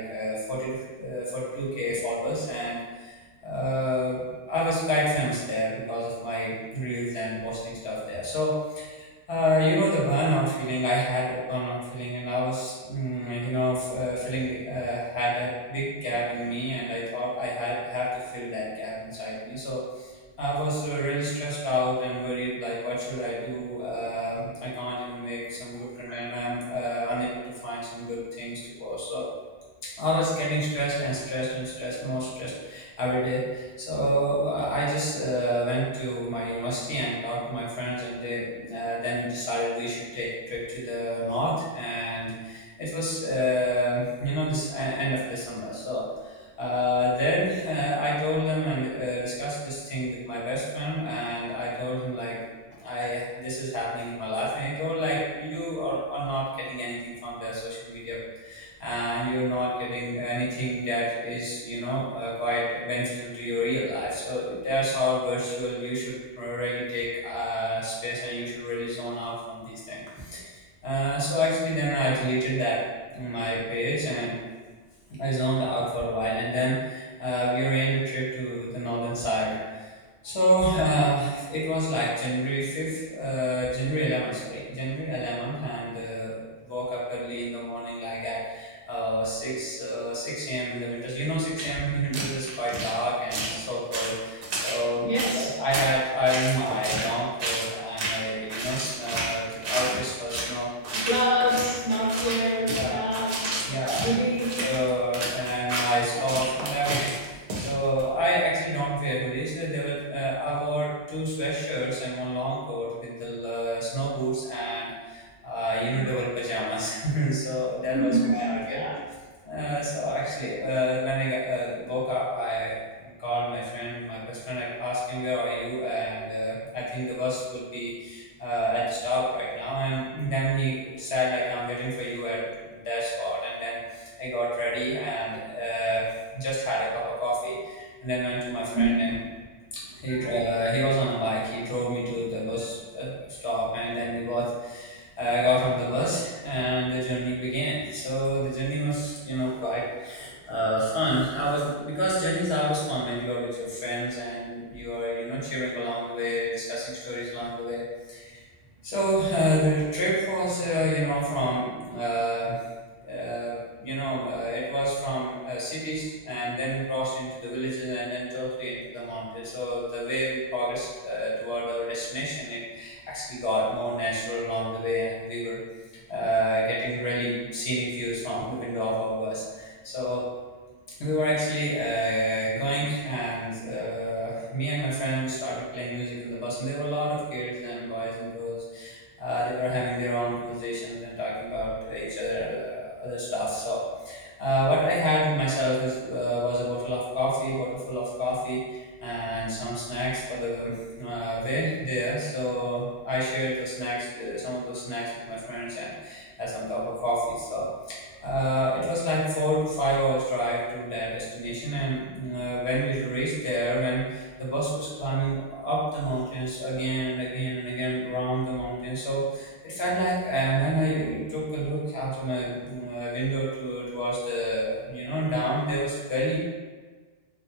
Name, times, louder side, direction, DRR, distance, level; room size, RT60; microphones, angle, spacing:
voice 1, 0.0-3.1 3.4-20.1 20.4-29.2 30.0-52.4 52.8-72.8 73.1-74.3 75.2-79.9 80.2-86.3 86.7-100.7 100.9-101.0 102.8-103.0 103.6-104.0 104.6-118.8 119.4-122.7 123.0-136.1 136.3-139.1 139.7-157.8 158.1-158.4 158.8-162.6 163.0-175.6 176.1-180.2 181.0-226.4, equal, 80° left, -5 dB, 1.0 m, -29 dB
sound 1, 91.6-91.7 92.1-92.9 93.3-93.5 93.9-94.8 95.1-95.9 96.2-97.1 97.4-97.7 98.0-98.2 98.5-100.5 100.8-108.0, right 2 dB, 65° right, 0.7 m, -31 dB
voice 2, 95.0-95.5 100.9-103.4 103.7-104.5 115.8-115.9 117.9-119.0 138.7-139.0, right 1 dB, 10° right, -12 dB, 0.9 m, -26 dB
2.3 x 2.2 x 2.8 m, 1.4 s
omnidirectional pair, 1.1 m